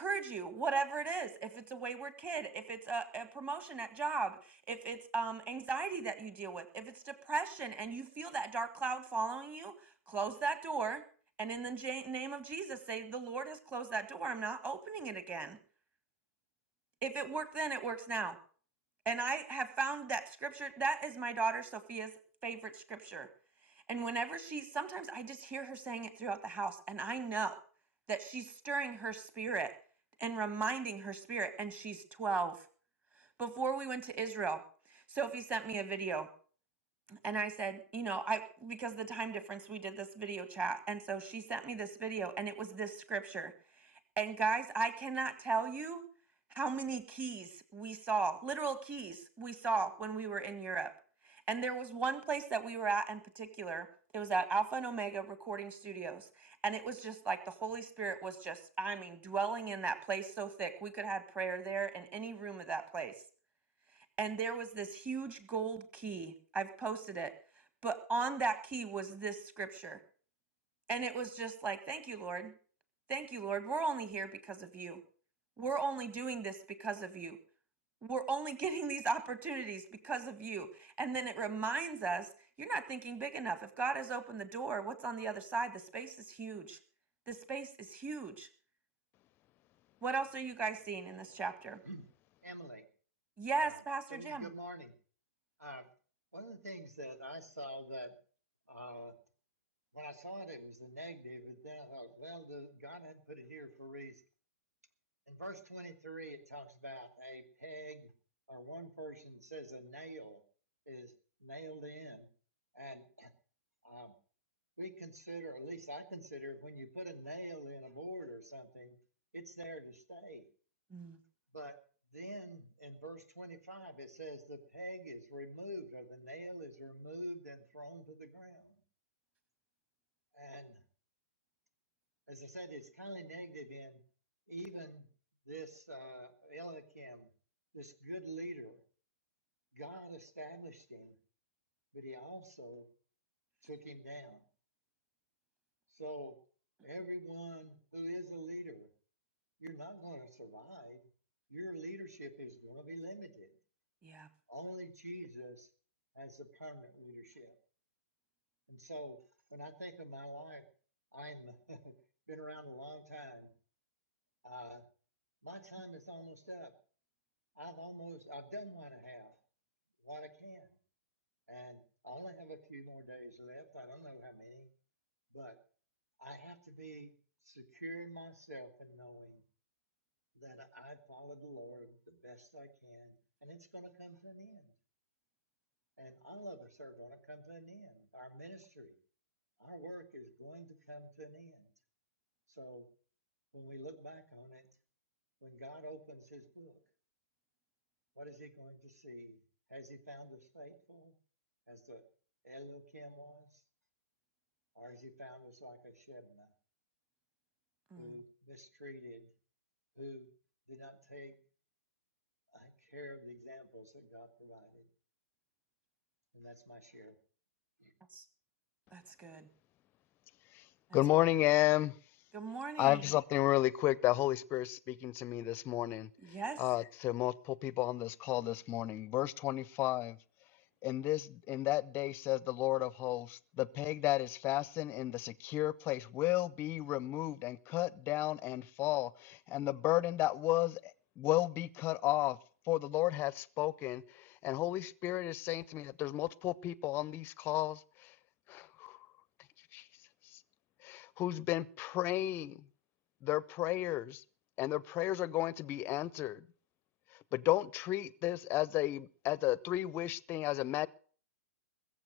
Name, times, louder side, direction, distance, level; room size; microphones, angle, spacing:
voice 1, 0.0-9.7 10.1-11.0 11.4-15.6 17.0-18.4 19.0-22.1 22.4-23.3 23.9-27.6 28.1-29.7 30.2-32.7 33.4-34.6 34.9-36.3 37.1-43.5 43.8-43.9 44.2-46.0 46.5-50.9 51.2-53.9 54.1-63.1 64.2-67.3 67.8-70.0 70.9-72.5 73.1-75.0 75.6-77.4 78.0-82.3 82.6-86.8 87.3-88.5 90.0-91.8 93.4-94.5 120.9-121.2 154.0-154.3 207.9-208.1 218.1-218.2 218.9-219.5 222.3-223.0 226.2-226.6, right 4 dB, 20° right, 1.7 m, -37 dB
voice 2, 92.4-92.9 93.6-93.8 94.1-94.9 95.6-95.9 96.3-98.2 98.7-99.2 99.9-104.2 105.3-108.1 108.5-110.4 110.9-111.1 111.4-112.3 112.7-113.3 113.8-114.1 114.8-119.0 119.3-120.5 121.5-121.8 122.1-128.8 130.3-130.8 132.3-134.0 134.5-135.1 135.5-137.3 137.7-138.8 139.7-141.2 141.9-142.9 143.6-144.4 145.9-146.4 146.8-148.9 149.6-151.0 151.5-153.5 154.5-155.7 156.1-157.6 158.7-159.2 159.5-160.6 161.1-161.9 162.3-163.5 164.4-164.8 165.4-166.7 167.6-169.4 170.0-170.8 171.5-174.7 175.3-175.6 176.2-177.1 177.4-179.4 180.3-183.2 183.4-184.7 186.0-189.0 189.6-191.7 192.5-192.9 193.5-194.7 195.4-196.8 198.2-199.4 199.7-201.1 201.7-202.0 202.4-203.6 204.8-206.5 208.0-209.3 210.0-210.3 210.7-211.4 212.5-214.9 216.3-217.1 217.8-217.9, equal, 85° right, 2.1 m, -47 dB
voice 3, 220.9-222.0 222.8-226.1 226.6-230.2 230.8-240.8 241.2-242.4 242.7-248.1 248.5-249.0 249.7-249.8 250.8-252.6 253.2-254.2 254.6-256.5 257.3-260.9, left 16 dB, 25° left, 0.6 m, -33 dB
21.0 x 7.4 x 6.4 m
figure-of-eight pair, 110°, 8 cm